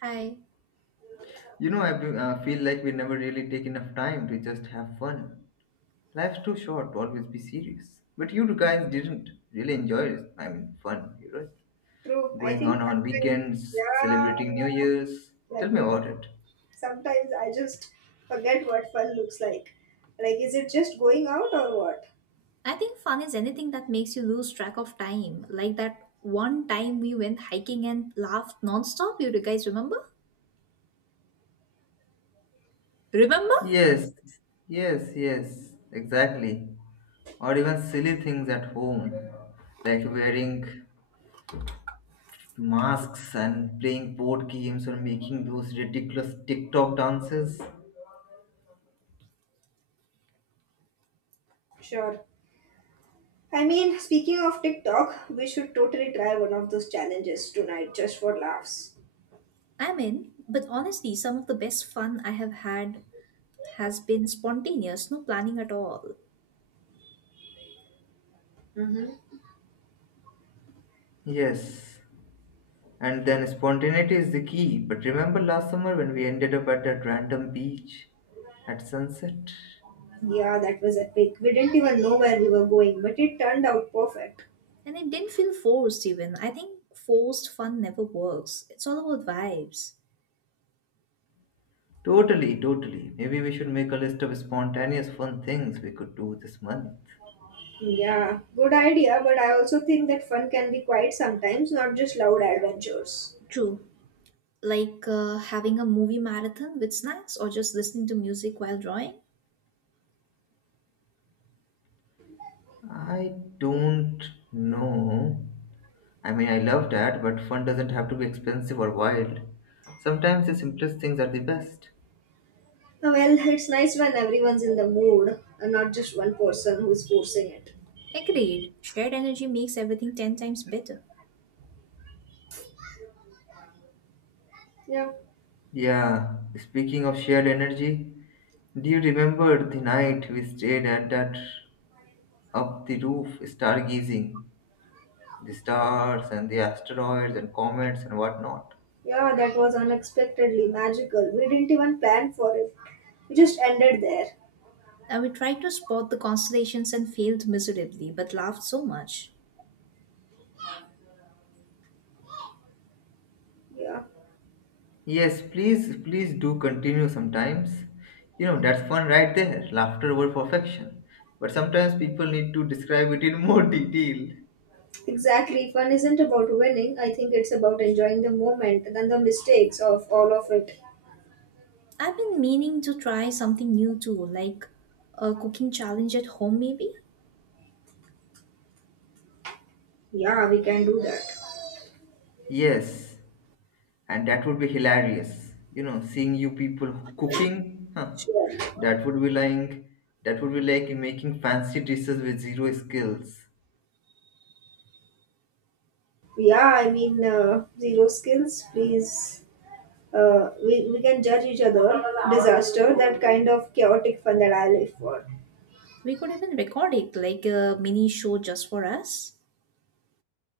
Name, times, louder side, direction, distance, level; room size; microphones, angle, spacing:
voice 1, 0.0-0.4 22.6-30.1 33.1-33.7 39.8-39.9 41.9-42.0 59.8-63.0 63.7-66.1 84.9-86.8 87.1-89.9 103.5-103.9 104.6-109.2 119.8-120.1 128.1-131.0 155.1-159.3 182.0-184.7 185.2-186.9 216.0-219.3, right 5 dB, 85° right, 1.2 m, -28 dB
voice 2, 1.3-5.4 6.1-7.9 8.2-11.5 12.3-15.2 15.6-16.3 33.6-34.1 34.7-36.8 37.4-39.5 39.8-40.8 41.5-41.8 42.6-48.2 71.3-72.0 73.0-78.0 78.7-79.8 92.0-97.0 112.8-115.5 116.2-119.5 120.0-121.8 135.7-138.3 138.7-141.6 142.5-144.5 145.4-148.7 165.1-171.0 171.4-174.4 192.5-193.2 194.1-198.3 198.8-199.9 200.2-203.3, left 6 dB, 75° left, 1.3 m, -26 dB
voice 3, 12.1-12.7 13.1-13.3 13.7-14.8 15.5-15.9 16.8-17.8 18.3-19.6 20.2-22.0 51.9-52.2 53.5-58.9 63.6-63.7 68.8-69.1 78.4-78.5 80.2-84.3 97.6-103.3 112.4-112.5 123.0-127.6 128.1-128.2 132.5-132.9 134.9-135.2 145.3-145.4 149.0-152.9 153.3-154.3 160.6-160.8 162.3-162.5 163.7-164.1 175.1-180.7 189.4-189.6 190.1-191.9 197.3-197.5 198.3-198.8 206.3-209.4 210.1-215.4, right 6 dB, 65° right, 0.6 m, -23 dB
3.7 x 2.4 x 3.2 m
omnidirectional pair, 1.6 m